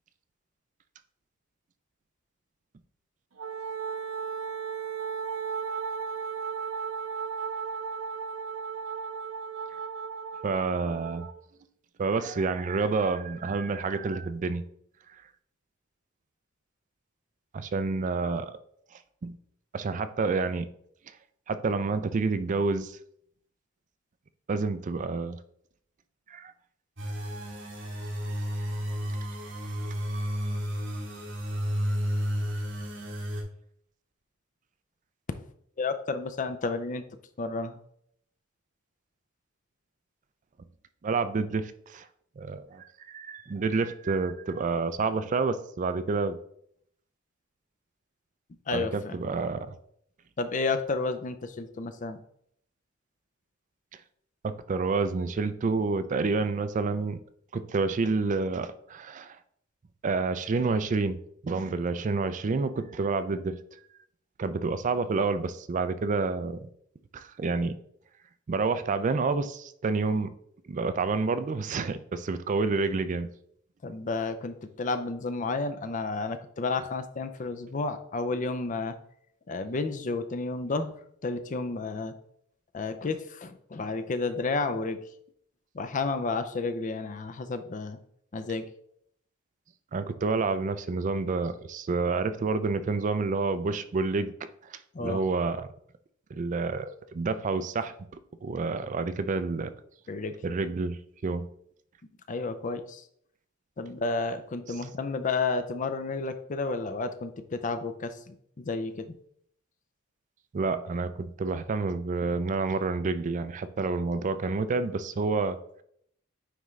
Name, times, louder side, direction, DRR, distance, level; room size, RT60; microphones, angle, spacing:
Wind instrument woodwind instrument, 3.4-11.4, right 6 dB, 90° right, 0.6 m, -35 dB
voice 1, 10.4-11.3 12.0-14.6 17.5-18.6 18.9-19.3 19.7-20.7 21.5-23.0 24.5-25.4 26.3-26.5 41.0-42.1 42.4-46.4 48.7-49.7 54.4-57.2 57.5-59.4 60.0-61.2 61.4-63.6 64.4-66.7 67.1-67.8 68.5-70.3 70.7-73.3 89.9-94.3 94.6-95.7 96.3-99.7 100.4-101.5 110.5-115.6, right 4 dB, 40° right, 12 dB, 0.4 m, -29 dB
sound 1, 27.0-33.4, equal, 65° right, 1.9 m, -32 dB
voice 2, 35.8-37.0 37.4-37.8 48.7-49.2 50.4-52.2 73.8-79.0 79.5-80.9 81.2-82.1 82.7-85.0 85.7-88.0 88.3-88.7 94.9-95.2 100.1-100.4 102.3-103.1 103.8-109.1, left 3 dB, 40° left, 10 dB, 0.5 m, -31 dB
9.3 x 3.6 x 3.2 m, 0.69 s
head